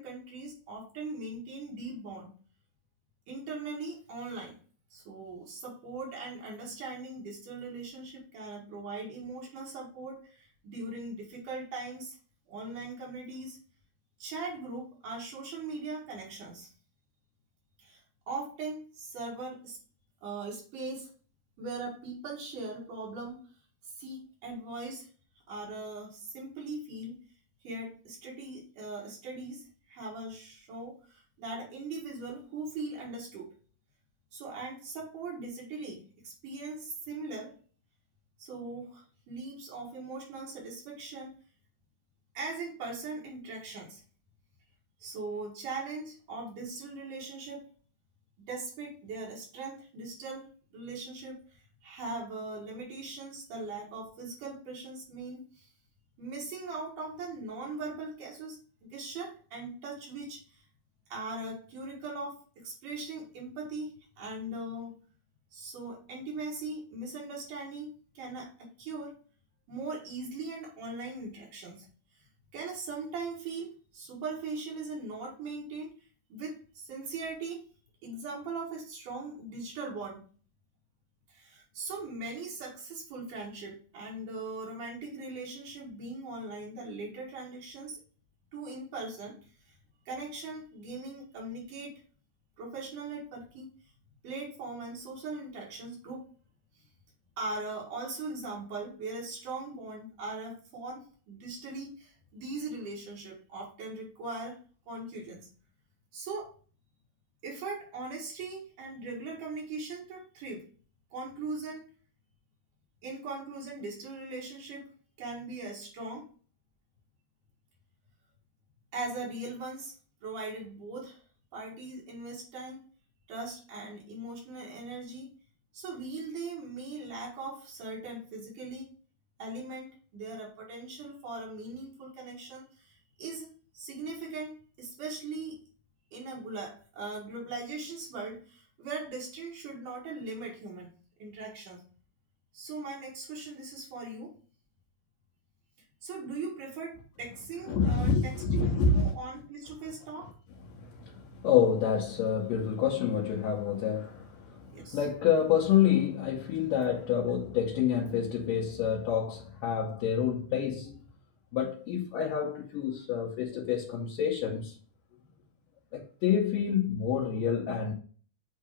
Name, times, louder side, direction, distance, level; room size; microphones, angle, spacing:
voice 1, 0.0-2.3 3.3-4.6 4.9-12.2 12.5-13.6 14.2-16.7 17.8-19.8 20.2-21.1 21.6-23.4 23.8-25.1 25.5-27.2 27.6-33.5 34.3-37.5 38.4-41.3 42.3-44.0 45.0-47.7 48.4-50.5 50.7-55.7 56.2-60.6 61.1-65.0 65.5-67.9 68.1-69.1 69.7-71.9 72.5-75.9 76.3-77.6 78.0-80.2 81.3-88.0 88.5-89.4 89.6-89.8 90.1-91.9 92.6-93.7 94.2-96.3 97.4-104.6 104.9-105.4 106.1-106.5 107.4-110.6 111.1-111.8 113.0-114.9 115.2-116.2 118.9-119.9 120.2-121.2 121.5-122.8 123.3-125.3 125.7-128.9 129.4-133.5 133.7-135.6 136.1-140.9 141.2-141.8 142.5-144.3 146.0-150.3 154.7-155.1, right 3 dB, 80° right, 3.3 m, -40 dB
voice 2, 147.7-149.1 150.7-160.9 161.5-164.7 165.9-167.9, left 7 dB, 90° left, 2.7 m, -28 dB
8.0 x 2.8 x 4.9 m
omnidirectional pair, 3.7 m